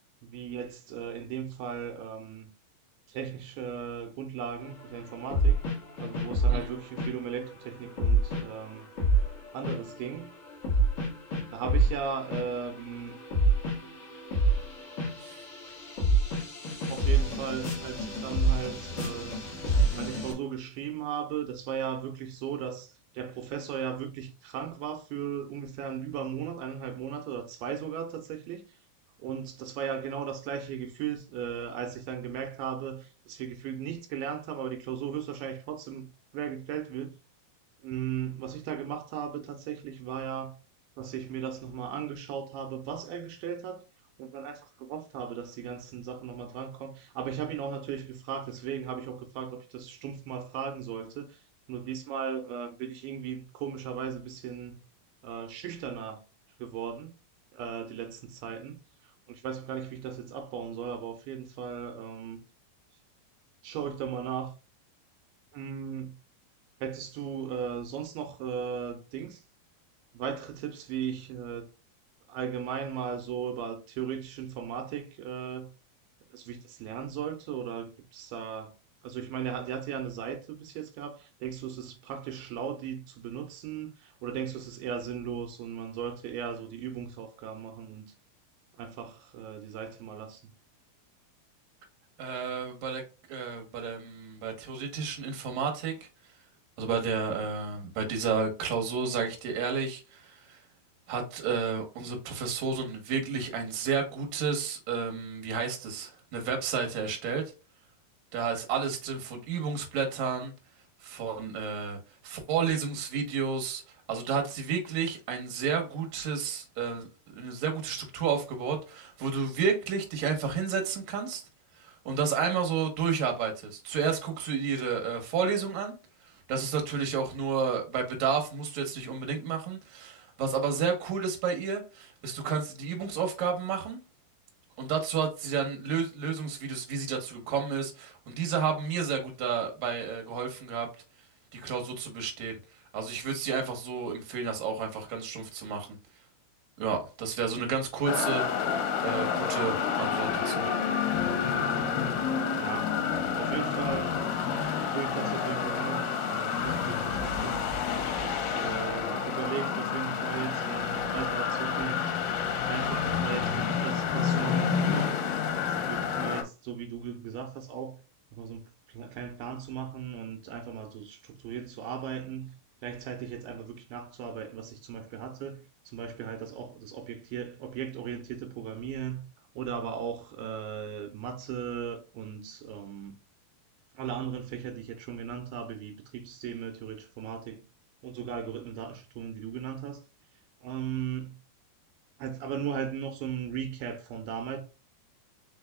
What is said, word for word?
wie jetzt äh, in dem Fall ähm, technische Grundlagen der Informatik, also wo es dann halt wirklich viel um Elektrotechnik und ähm, anderes ging. Da habe ich ja ähm, auf jeden Fall, als ich dann halt äh, meine Klausur geschrieben habe, das war ja wirklich so, dass der Professor ja wirklich krank war für ungefähr einen über einen Monat, eineinhalb Monate oder zwei sogar tatsächlich. Und das war ja genau das gleiche Gefühl, äh, als ich dann gemerkt habe, dass wir gefühlt nichts gelernt haben, aber die Klausur höchstwahrscheinlich trotzdem schwer gestellt wird. Mm, Was ich da gemacht habe tatsächlich war ja, dass ich mir das nochmal angeschaut habe, was er gestellt hat und dann einfach gehofft habe, dass die ganzen Sachen nochmal drankommen. Aber ich habe ihn auch natürlich gefragt, deswegen habe ich auch gefragt, ob ich das stumpf mal fragen sollte. Nur diesmal äh, bin ich irgendwie komischerweise ein bisschen äh, schüchterner geworden, äh, die letzten Zeiten. Und ich weiß auch gar nicht, wie ich das jetzt abbauen soll, aber auf jeden Fall ähm, schaue ich da mal nach. Hm, hättest du äh, sonst noch äh, Dings, weitere Tipps, wie ich äh, allgemein mal so über theoretische Informatik, äh, also wie ich das lernen sollte? Oder gibt es da, also ich meine, der, hat- der hatte ja eine Seite bis jetzt gehabt. Denkst du, es ist praktisch schlau, die zu benutzen? Oder denkst du, es ist eher sinnlos und man sollte eher so die Übungsaufgaben machen und einfach äh, die Seite mal lassen? Äh, bei der, äh, bei dem, bei der theoretischen Informatik, also bei der, äh, bei dieser Klausur, sage ich dir ehrlich, hat äh, unsere Professorin wirklich ein sehr gutes, ähm, wie heißt es, eine Webseite erstellt. Da ist alles drin von Übungsblättern, von äh, Vorlesungsvideos. Also da hat sie wirklich ein sehr gutes, äh, eine sehr gute Struktur aufgebaut, wo du wirklich dich einfach hinsetzen kannst und das einmal so durcharbeitest. Zuerst guckst du ihre äh, Vorlesung an. Das ist natürlich auch nur bei Bedarf, musst du jetzt nicht unbedingt machen. Was aber sehr cool ist bei ihr, ist, du kannst die Übungsaufgaben machen und dazu hat sie dann Lö Lösungsvideos, wie sie dazu gekommen ist. Und diese haben mir sehr gut dabei äh, geholfen gehabt, die Klausur zu bestehen. Also ich würde es dir einfach so empfehlen, das auch einfach ganz stumpf zu machen. Ja, das wäre so eine ganz kurze, äh, gute Antwort dazu. Ja, auf jeden Fall will ich das auf jeden Fall äh, überlegt, auf jeden Fall jetzt äh, einfach zu tun. Einfach vielleicht das, was du mal jetzt, so wie du ge- gesagt hast, auch einfach so einen kle- kleinen Plan zu machen und einfach mal so strukturiert zu arbeiten. Gleichzeitig jetzt einfach wirklich nachzuarbeiten, was ich zum Beispiel hatte. Zum Beispiel halt das, auch das objektier- objektorientierte Programmieren oder aber auch äh, Mathe und ähm, alle anderen Fächer, die ich jetzt schon genannt habe, wie Betriebssysteme, theoretische Informatik und sogar Algorithmen, Datenstrukturen, die du genannt hast. Ähm, als, aber nur halt noch so ein Recap von damals.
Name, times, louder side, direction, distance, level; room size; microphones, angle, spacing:
voice 1, 0.2-2.5 3.1-5.6 6.0-8.9 9.5-10.3 11.5-13.2 16.9-19.4 19.9-28.7 29.2-37.2 37.8-40.6 41.0-43.8 44.2-51.4 51.7-54.8 55.2-56.2 56.6-57.2 57.5-58.8 59.3-62.4 63.6-64.5 65.5-66.2 66.8-69.4 70.1-71.7 72.3-75.7 76.3-78.7 79.0-88.1 88.8-90.5 151.5-151.8 152.6-152.9 153.4-154.2 154.9-157.7 158.2-162.0 162.7-165.2 165.6-168.0 168.3-172.5 172.8-179.3 179.6-183.2 184.0-187.6 188.0-190.0 190.6-191.4 192.2-194.6, right 8 dB, 85° right, 2.5 m, -37 dB
sound 1, 5.3-6.6 7.0-7.2 8.0-8.5 9.0-9.9 10.6-11.9 12.3-12.8 13.1-20.3, right 2 dB, 50° left, 1.3 m, -27 dB
voice 2, 92.2-93.0 93.3-96.1 96.8-100.6 101.1-107.4 108.3-110.5 111.0-113.8 114.1-117.1 117.4-121.4 121.8-126.0 126.5-134.0 134.8-140.9 141.5-142.6 142.9-146.0 146.8-148.4 149.0-150.7, right 6 dB, 65° right, 1.9 m, -31 dB
sound 2, 148.1-166.4, left 7 dB, 85° left, 2.8 m, -29 dB
5.4 x 4.2 x 2.2 m
omnidirectional pair, 4.4 m